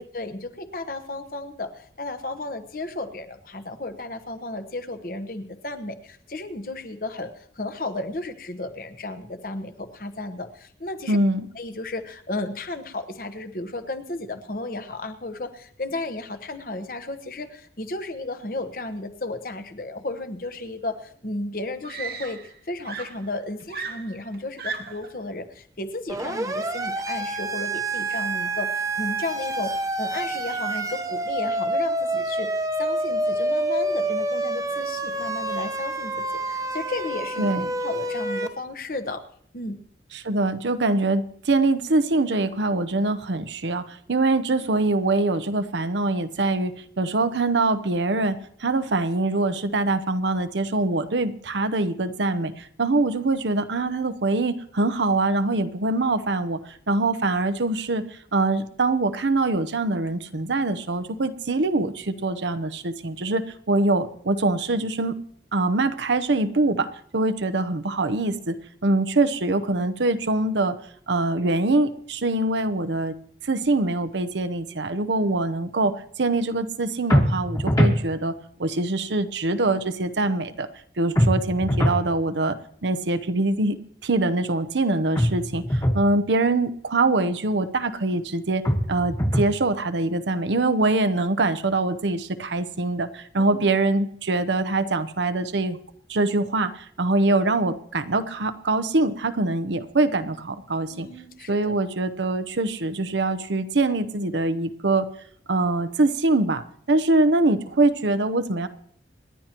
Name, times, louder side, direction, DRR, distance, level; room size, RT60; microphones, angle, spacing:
voice 1, 0.0-11.2 11.5-37.4 37.8-39.2 39.5-39.8 93.4-93.7 100.9-101.8, left 2 dB, 50° left, 8 dB, 1.1 m, -34 dB
voice 2, 11.1-11.5 37.4-37.7 40.1-56.6 56.9-58.0 58.3-65.1 65.5-66.9 67.1-68.6 68.8-70.8 71.1-73.1 73.4-78.3 78.6-80.7 81.0-82.6 82.8-83.8 84.0-88.6 88.9-95.8 96.1-101.1 101.5-105.1 105.5-108.7, right 2 dB, 85° right, 10 dB, 0.8 m, -23 dB
Screaming, 21.0-21.1 21.8-22.6 22.9-25.2 26.1-26.4, right 4 dB, 55° right, 1.0 m, -36 dB
Siren, 26.1-38.5, right 2 dB, 20° right, 0.8 m, -27 dB
sound 1, 77.1-78.0 81.2-82.0 85.1-86.0 88.6-89.6, equal, 20° left, 1.3 m, -21 dB
27.5 x 10.5 x 3.0 m, 0.65 s
head